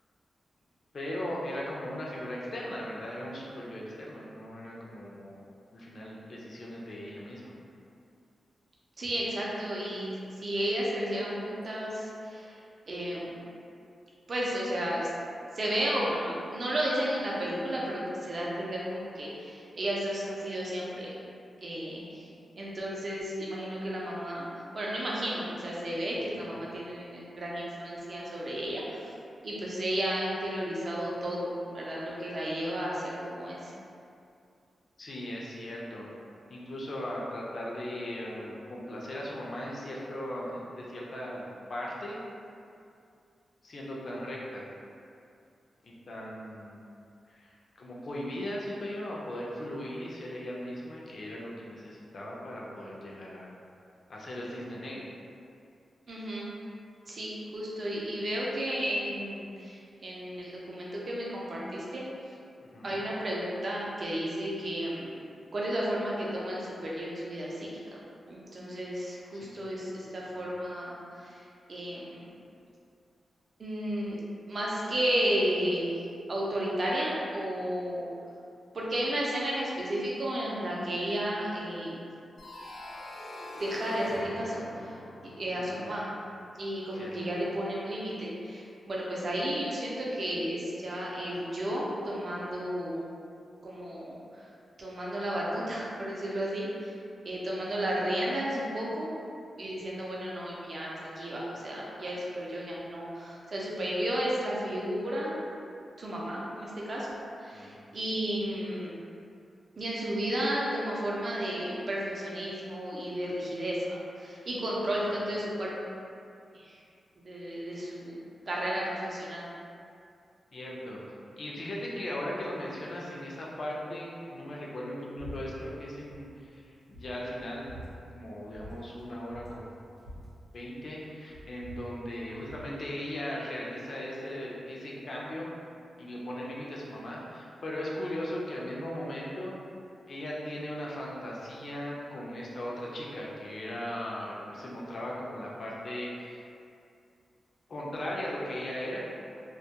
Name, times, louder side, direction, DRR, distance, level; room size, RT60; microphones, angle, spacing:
voice 1, 0.9-5.4 5.7-7.6 26.5-26.7 35.0-36.1 36.5-42.2 43.6-44.7 45.8-46.8 47.3-53.5 54.1-55.1 62.7-63.0 69.3-69.5 69.7-69.9 70.2-70.5 85.6-85.9 86.9-87.3 107.5-107.8 120.5-121.0 121.4-127.7 128.1-130.0 130.5-135.5 136.0-139.5 140.1-146.4 147.7-149.0, left 1 dB, 50° left, -4 dB, 0.4 m, -38 dB
voice 2, 9.0-12.6 12.9-13.5 14.3-15.1 15.5-21.1 21.6-22.3 22.6-24.5 24.7-29.0 29.4-33.7 56.1-56.5 57.1-62.0 62.8-65.1 65.5-71.4 71.7-72.2 73.6-74.2 74.5-75.9 76.3-78.0 78.7-82.0 83.6-85.0 85.4-86.1 86.6-93.0 93.6-94.4 94.8-96.9 97.2-99.2 99.6-105.4 106.0-107.1 107.4-108.9 109.8-115.7 116.5-116.8 117.2-118.2 118.5-119.5, equal, 45° right, -5 dB, 0.5 m, -33 dB
autoharp glissando down, 82.4-87.0, left 1 dB, 75° left, 0.8 m, -45 dB
sound 1, 125.2-125.4 125.7-126.2 126.6-126.7 126.9-127.9 128.5-128.7 129.0-129.1 129.3-131.0 131.3-132.7, equal, 90° right, 0.8 m, -46 dB
2.2 x 2.1 x 2.8 m, 2.5 s
wide cardioid pair, 115°, 0 cm